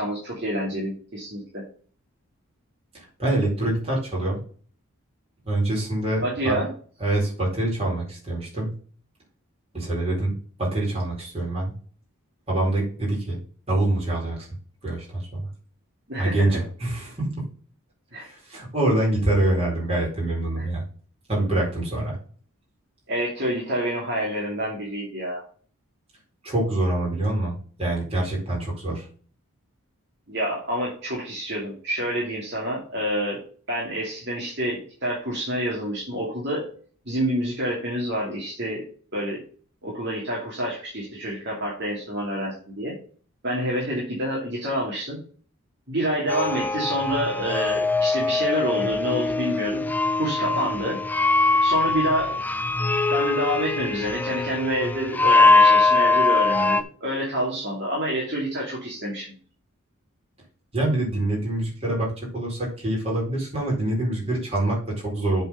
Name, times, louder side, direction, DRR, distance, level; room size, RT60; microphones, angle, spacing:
voice 1, 0.0-1.6 6.2-6.7 16.1-16.5 18.1-18.3 20.6-20.7 23.1-25.4 30.3-33.4 33.7-36.7 37.0-38.8 39.1-39.4 39.8-42.9 43.4-45.2 45.9-49.9 50.1-51.0 51.6-52.4 53.1-59.3, equal, 50° right, -5 dB, 2.8 m, -28 dB
voice 2, 2.9-4.4 5.4-6.6 7.0-8.7 9.7-10.3 10.6-11.7 12.5-13.4 13.7-14.5 14.8-15.4 16.2-17.4 18.2-20.8 21.3-22.2 26.4-29.0 60.7-65.4, right 1 dB, 25° right, -4 dB, 4.6 m, -25 dB
sound 1, 46.3-56.8, left 3 dB, 10° left, 0.3 m, -22 dB
7.8 x 4.8 x 5.8 m, 0.43 s
head